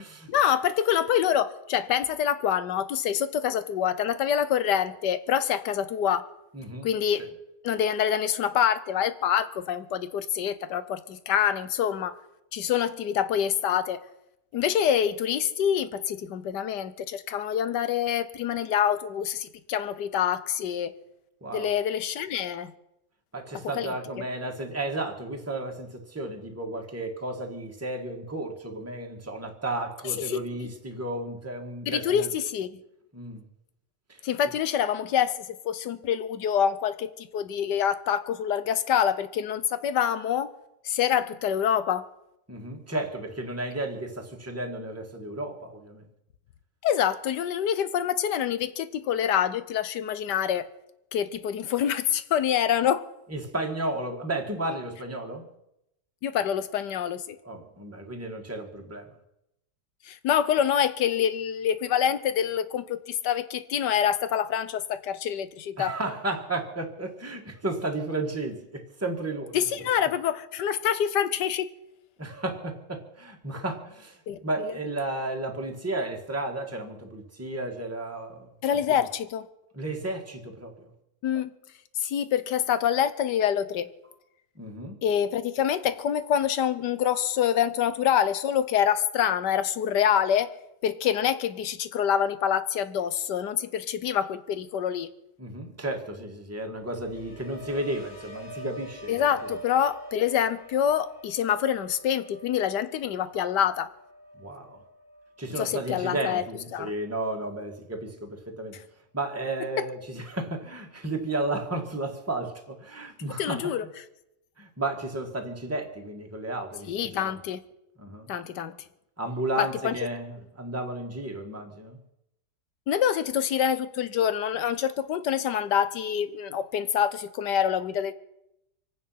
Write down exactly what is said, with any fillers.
No, particola poi loro cioè pensatela qua, no, tu sei sotto casa tua, t'è andata via la corrente, però sei a casa tua, mm-hmm, quindi sì, non devi andare da nessuna parte, vai al parco, fai un po' di corsetta, però porti il cane, insomma, ci sono attività poi estate. Invece i turisti impazziti completamente, cercavano di andare prima negli autobus, si picchiavano per i taxi, wow, delle, delle scene ma c'è stata come la sen- eh, esatto, questa è la sensazione, tipo qualche cosa di serio in corso, come non so, un attacco sì, terroristico, sì, un, un per i turisti sì. Mm. Sì, infatti noi ci eravamo chiesti se fosse un preludio a un qualche tipo di attacco su larga scala, perché non sapevamo se era tutta l'Europa. Mm-hmm. Certo, perché non hai idea di che sta succedendo nel resto d'Europa, ovviamente. Esatto, le uniche informazioni erano i vecchietti con le radio e ti lascio immaginare che tipo di informazioni erano. In spagnolo. Beh, tu parli lo spagnolo? Io parlo lo spagnolo, sì. Oh, vabbè, quindi non c'era un problema. No, quello no, è che l- l'equivalente del complottista vecchiettino era stata la Francia a staccarci l'elettricità. Sono stati i francesi, sempre loro. Sì, sì, no, era proprio, sono stati i francesi. ma ma la, la polizia è in strada? C'era molta polizia? C'era, Era l'esercito. L'esercito proprio? Mm, sì, perché è stato allerta di livello tre. Mhm. E praticamente è come quando c'è un, un grosso evento naturale, solo che era strano, era surreale, perché non è che dici ci crollavano i palazzi addosso, non si percepiva quel pericolo lì. Mhm. Certo, sì, sì, sì, era una cosa di- che non si vedeva, insomma, non si capisce. Esatto, però per esempio i semafori erano spenti, quindi la gente veniva piallata. Wow. Ci Non sono so se stati piallata è più incidenti? strano. Sì, no, no, beh, sì, capisco perfettamente. Ma eh, ci si- le piallavano sull'asfalto. Te lo Ma, giuro. ma ci sono stati incidenti, quindi con le auto, dici, Sì, insomma. tanti, Ah. tanti, tanti. Infatti Ambulanze poi c'è- che andavano in giro, immagino. noi abbiamo sentito sirene tutto il giorno. A un certo punto noi siamo andati, mh, ho pensato, siccome ero la guida del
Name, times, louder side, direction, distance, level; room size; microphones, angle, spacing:
voice 1, 0.3-6.3 6.8-7.3 7.6-12.2 12.5-14.0 14.5-21.0 21.5-22.7 23.8-23.9 30.3-30.4 31.9-32.8 34.2-40.5 40.8-42.1 46.8-50.7 51.1-53.1 56.2-57.4 60.1-65.9 69.5-71.7 74.3-74.7 78.6-79.5 81.2-81.5 82.0-83.9 85.0-90.5 90.8-95.1 99.1-103.9 105.6-106.4 106.7-106.9 109.8-109.9 113.4-113.8 116.9-117.6 118.3-118.8 119.6-119.9 122.9-128.1, left 9 dB, 85° left, 1.5 m, -26 dB
voice 2, 6.5-6.9 7.2-7.3 21.4-21.7 23.3-32.3 33.1-33.4 34.1-34.2 42.5-46.1 53.3-55.5 57.4-59.1 65.8-69.6 72.2-78.5 78.9-79.0 79.7-80.9 84.5-85.0 95.4-99.2 104.4-104.8 105.4-108.8 109.1-113.9 114.6-117.3 118.0-118.3 119.2-122.0, right 2 dB, 10° right, 1.6 m, -33 dB
sound 1, 96.6-106.6 107.0-107.4, right 1 dB, 55° left, 3.1 m, -46 dB
26.0 x 9.2 x 5.7 m
omnidirectional pair, 1.8 m